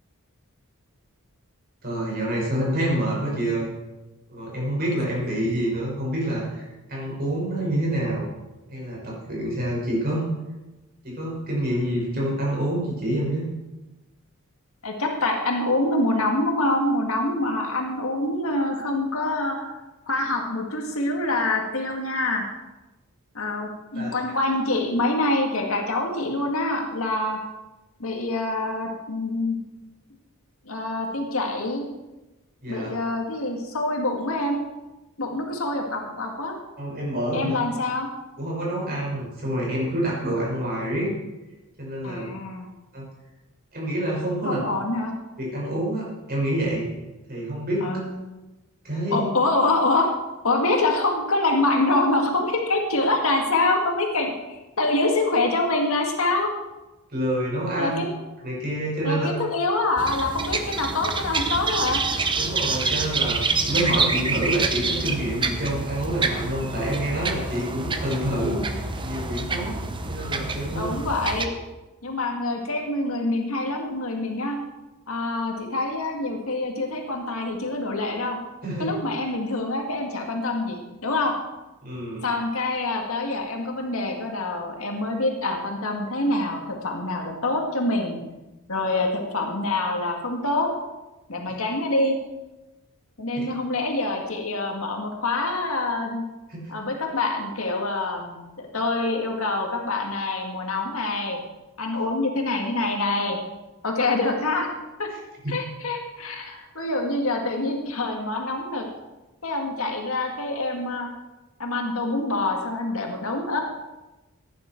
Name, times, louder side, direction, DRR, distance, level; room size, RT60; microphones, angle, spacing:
voice 1, 1.8-3.7 4.3-8.3 8.7-10.3 11.0-13.5 23.9-24.1 32.6-32.9 36.8-37.5 38.4-41.1 41.8-42.3 42.9-43.0 43.7-44.6 45.4-46.9 47.3-47.9 48.8-49.3 57.1-58.0 58.4-59.3 62.4-69.7 70.1-70.9 78.6-78.9 81.8-82.3 96.5-96.6 105.4-105.5, right 1 dB, 45° right, -4 dB, 5.8 m, -27 dB
voice 2, 14.8-19.6 20.1-22.5 23.3-27.4 28.0-29.6 30.7-31.9 32.7-34.6 35.2-36.5 37.3-38.1 42.0-42.7 44.4-45.1 47.8-48.1 49.1-50.1 50.4-56.5 57.8-58.1 59.0-62.0 70.7-71.5 72.0-74.6 75.1-78.4 78.8-81.4 82.2-88.2 88.7-90.7 91.3-92.2 93.2-96.2 96.7-101.4 101.8-103.4 103.8-104.7 105.0-105.1 105.5-108.9 109.4-111.1 111.6-113.6, left 2 dB, 65° left, 2 dB, 2.1 m, -25 dB
sound 1, 60.0-71.5, right 4 dB, 20° right, 0.8 m, -27 dB
15.0 x 10.5 x 4.6 m, 1.1 s
head